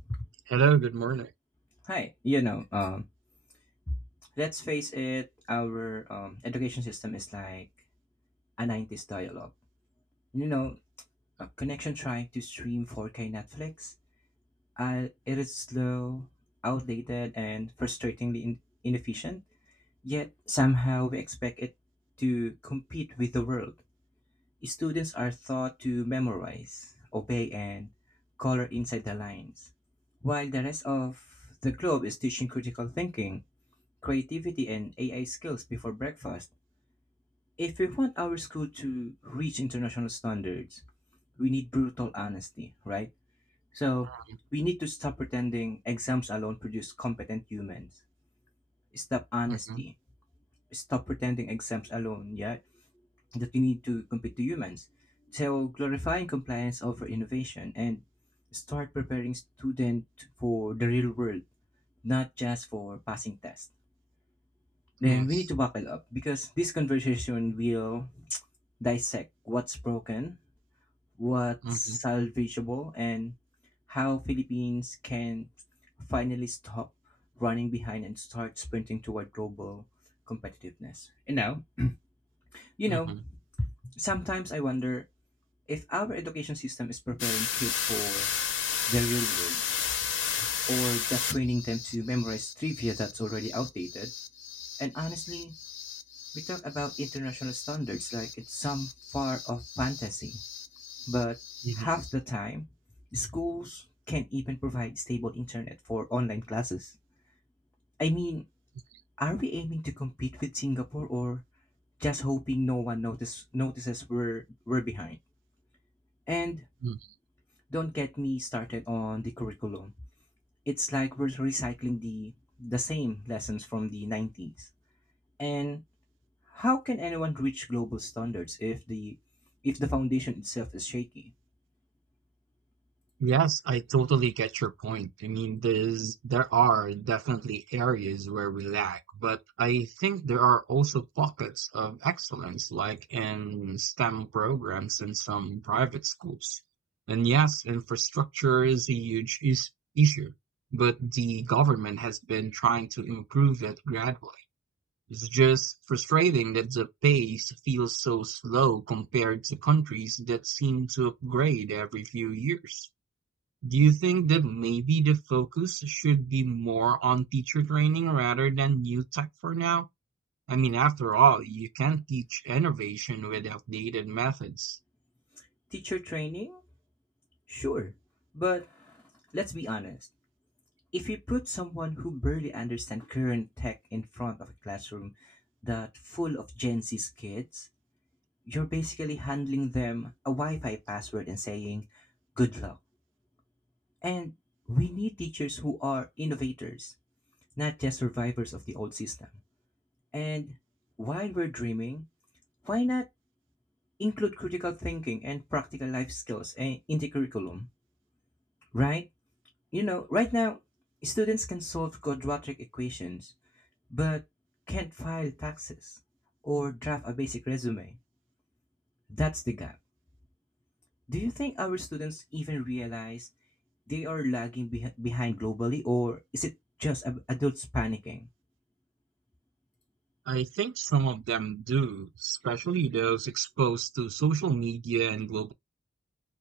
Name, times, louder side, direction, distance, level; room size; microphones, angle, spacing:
voice 1, 0.5-1.3 49.5-49.6 65.0-65.4 71.6-72.0 83.1-83.2 101.7-101.9 116.8-117.0 133.2-146.6 147.1-149.7 150.0-150.3 150.7-154.3 155.1-162.9 163.6-169.9 170.5-174.8 230.3-235.5, right 7 dB, 75° right, 0.3 m, -27 dB
voice 2, 1.8-3.0 4.4-7.7 8.6-9.5 10.3-10.8 11.4-13.9 14.8-16.3 16.6-18.6 18.8-19.4 20.0-21.7 22.2-23.7 24.6-27.9 28.4-29.7 30.2-33.4 34.0-36.4 37.6-40.8 41.4-43.1 43.7-44.1 44.5-47.9 48.9-49.9 50.7-52.6 53.3-54.8 55.3-58.0 58.5-61.4 62.0-63.7 65.0-68.4 68.8-70.4 71.2-73.3 73.9-75.5 76.1-76.9 77.4-79.8 80.3-81.9 82.5-83.1 83.6-83.7 84.0-85.0 85.7-88.3 88.9-89.6 90.4-94.1 94.8-95.5 96.3-100.4 101.1-101.4 101.7-102.7 103.1-107.0 108.0-108.4 109.2-111.4 112.0-115.2 116.3-116.6 117.7-119.9 120.7-122.3 122.6-124.7 125.4-125.8 126.5-129.2 129.6-131.3 175.7-176.6 177.5-177.9 178.3-179.0 179.3-180.0 180.9-187.7 188.5-192.0 192.4-192.8 194.0-194.3 194.7-196.9 197.6-199.3 200.1-200.5 201.0-202.0 202.6-203.1 204.0-207.7 208.7-209.1 209.7-210.6 211.0-213.3 213.9-214.2 214.7-216.0 216.4-217.9 219.1-219.7 221.1-223.3 223.9-226.5 226.8-228.3, left 1 dB, 10° left, 0.3 m, -32 dB
sound 1, 87.2-102.1, left 8 dB, 70° left, 0.6 m, -34 dB
2.3 x 2.2 x 2.6 m
head